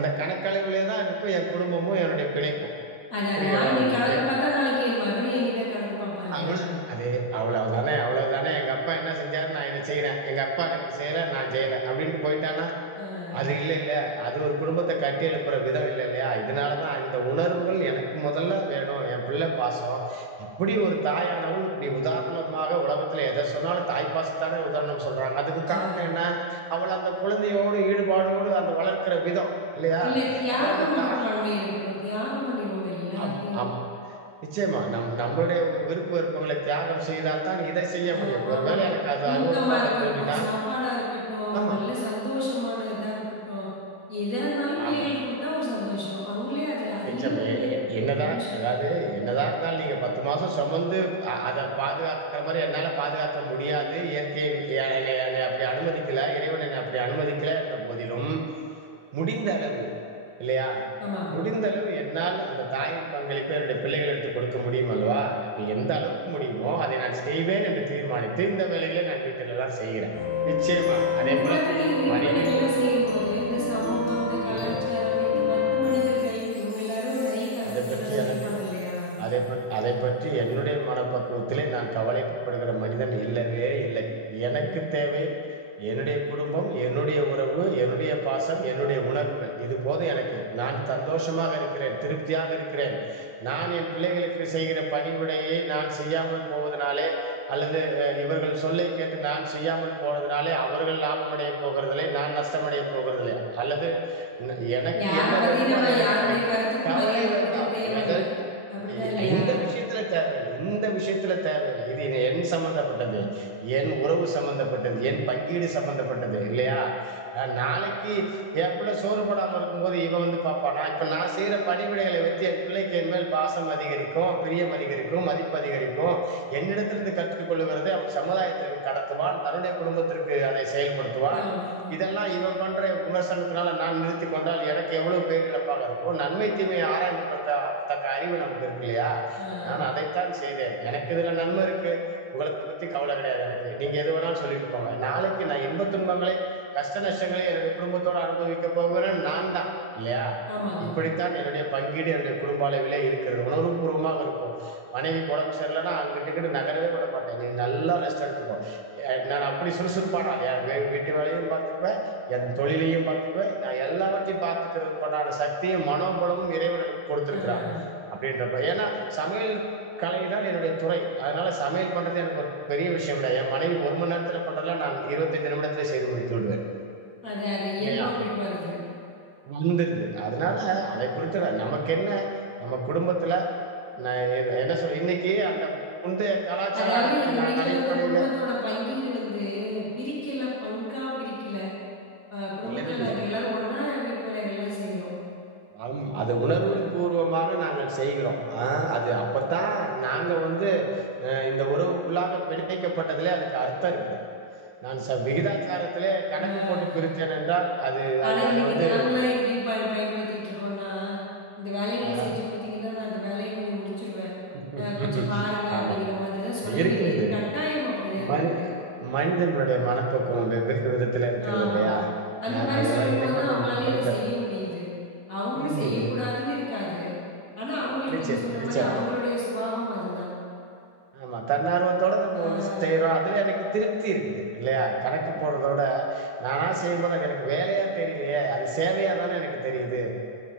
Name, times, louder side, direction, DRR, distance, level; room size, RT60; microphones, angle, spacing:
voice 1, 0.0-2.7 3.4-4.2 6.3-12.7 13.3-30.2 30.6-31.3 33.2-33.8 34.4-40.5 41.5-41.8 44.8-45.1 47.1-58.5 59.1-59.9 60.4-60.8 61.3-70.1 70.5-71.6 72.1-72.6 74.5-74.8 77.7-78.6 79.2-85.4 85.8-97.2 97.5-106.4 106.9-108.3 108.9-131.5 131.9-142.0 142.3-146.4 146.7-150.4 150.8-162.0 162.3-167.6 168.1-169.6 170.0-176.6 177.8-178.1 179.5-182.3 182.6-183.5 184.0-185.8 186.0-188.3 192.6-193.2 195.7-200.9 201.2-204.2 204.8-209.1 212.0-212.4 214.5-215.3 215.7-216.0 216.6-217.4 218.2-218.7 219.0-222.1 222.5-224.2 225.6-226.2 228.1-229.0 231.1-240.1, right 3 dB, 90° right, 3 dB, 2.5 m, -27 dB
voice 2, 3.1-6.8 13.0-13.5 25.7-26.1 30.0-33.6 38.1-38.8 39.2-43.7 44.1-47.7 48.2-48.5 61.0-61.4 71.2-79.1 84.6-84.9 104.9-108.3 108.7-109.6 131.3-131.9 139.4-139.8 150.5-150.9 167.3-167.8 177.2-178.8 186.7-191.7 192.3-195.1 196.6-196.9 206.4-207.0 208.2-211.2 211.6-214.3 214.8-218.7 221.4-222.0 222.4-224.9 225.3-227.1 227.6-230.3 232.3-233.1, left 1 dB, 30° left, -7 dB, 2.2 m, -29 dB
sound 1, 70.1-79.0, left 4 dB, 70° left, 2.9 m, -28 dB
13.5 x 7.8 x 5.2 m, 2.5 s
omnidirectional pair, 3.4 m